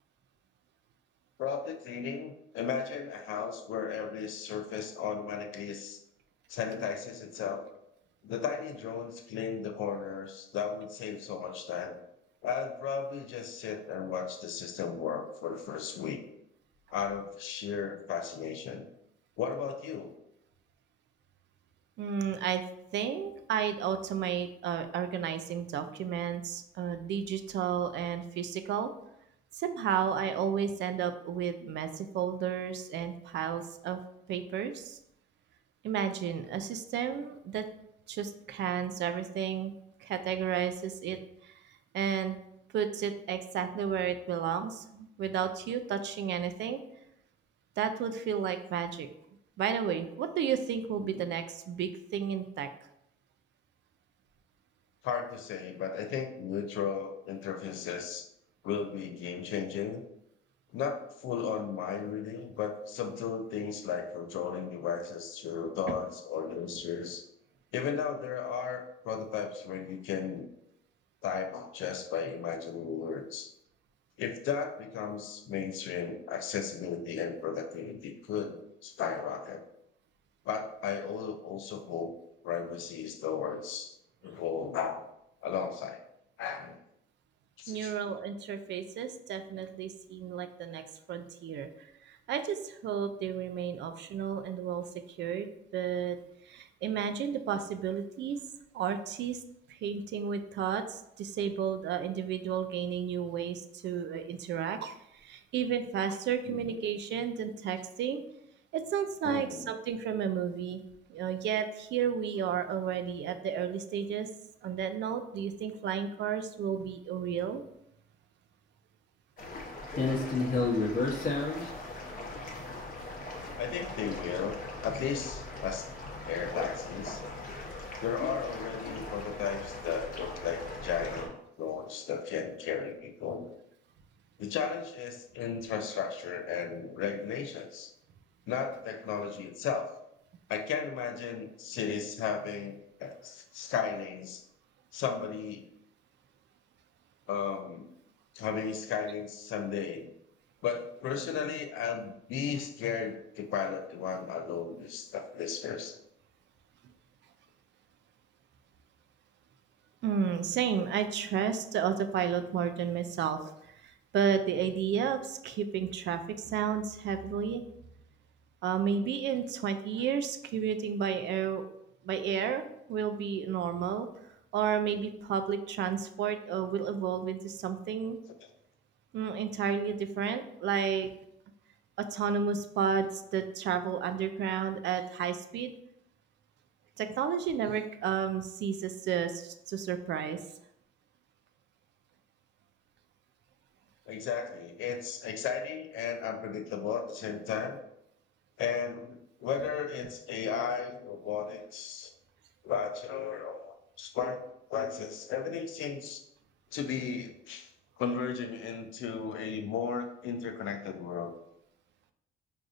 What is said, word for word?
Property cleaning. Imagine a house where every surface automatically s- sanitizes itself. The tiny drones clean the corners. That would save so much time. I'd probably just sit and watch the system work for the first week out of sheer fascination. What about you? Mm, I think I'd automate uh, organizing documents, uh, digital and physical. Somehow, I always end up with messy folders and piles of papers. Imagine a system that just scans everything, categorizes it, and puts it exactly where it belongs without you touching anything. That would feel like magic. By the way, what do you think will be the next big thing in tech? Hard to say, but I think neutral interfaces will be game changing. Not full on mind reading, but subtle things like controlling devices through dots or gestures. Even now, there are prototypes where you can type just by imagining words. If that becomes mainstream, accessibility and productivity could skyrocket. But I al- also hope privacy is the words evolve alongside. Neural interfaces definitely seem like the next frontier. I just hope they remain optional and well secured, but imagine the possibilities artists painting with thoughts, disabled uh, individual gaining new ways to uh, interact, even faster communication than texting. It sounds like Mhm. something from a movie. Uh, yet here we are already at the early stages. On that note, do you think flying cars will be real? Tennessee Hill River sound? I think they will, at least as air taxis. There are already prototypes that look like giant drones that can carry people. The challenge is infrastructure and regulations, not technology itself. I can't imagine cities having sky lanes, somebody um, having sky lanes someday. But personally, I'll be scared to pilot one alone this, this first. Mm, same. I trust the autopilot more than myself. But the idea of skipping traffic sounds heavily. Uh, maybe in twenty years, commuting by air by air will be normal, or maybe public transport uh, will evolve into something mm, entirely different, like autonomous pods that travel underground at high speed. Technology never um, ceases to, to surprise. Exactly. It's exciting and unpredictable at the same time. And whether it's A I, robotics, large or smart devices, everything seems to be converging into a more interconnected world.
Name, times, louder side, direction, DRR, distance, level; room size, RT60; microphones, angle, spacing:
voice 1, 1.4-6.0 6.5-7.7 8.2-12.0 12.4-16.2 16.9-18.9 19.4-20.2 51.0-51.2 55.0-58.3 58.6-60.0 60.7-67.2 67.7-70.5 71.2-73.5 74.2-79.7 80.5-82.2 82.4-84.0 84.2-85.1 85.4-86.0 86.4-86.8 87.6-87.9 106.5-106.8 109.2-109.6 123.6-124.6 124.8-125.9 126.3-127.2 128.0-133.5 134.4-137.9 138.5-139.9 140.5-144.4 144.9-145.7 147.3-147.9 148.3-150.1 150.6-156.0 194.1-197.8 198.6-202.1 202.6-204.4 204.7-206.2 206.7-207.7 208.0-211.4, left 7 dB, 80° left, 7 dB, 0.5 m, -35 dB
voice 2, 22.0-22.6 22.9-28.9 29.5-34.0 34.3-35.0 35.8-37.6 38.1-39.7 40.0-41.5 41.9-42.4 42.7-46.8 47.8-49.1 49.6-52.7 65.9-66.0 87.7-90.8 91.1-91.7 92.1-94.9 95.2-96.2 96.5-98.4 98.7-99.4 99.7-108.2 108.7-110.8 111.1-114.3 114.6-117.6 160.0-163.4 163.8-167.6 168.6-171.6 172.0-174.1 174.5-178.2 179.1-181.1 182.0-185.7 187.0-190.4, right 8 dB, 65° right, 9 dB, 0.4 m, -32 dB
sound 1, 119.4-131.3, left 3 dB, 45° left, 0.9 m, -36 dB
4.8 x 2.6 x 2.5 m, 0.78 s
cardioid pair, 90°, 20 cm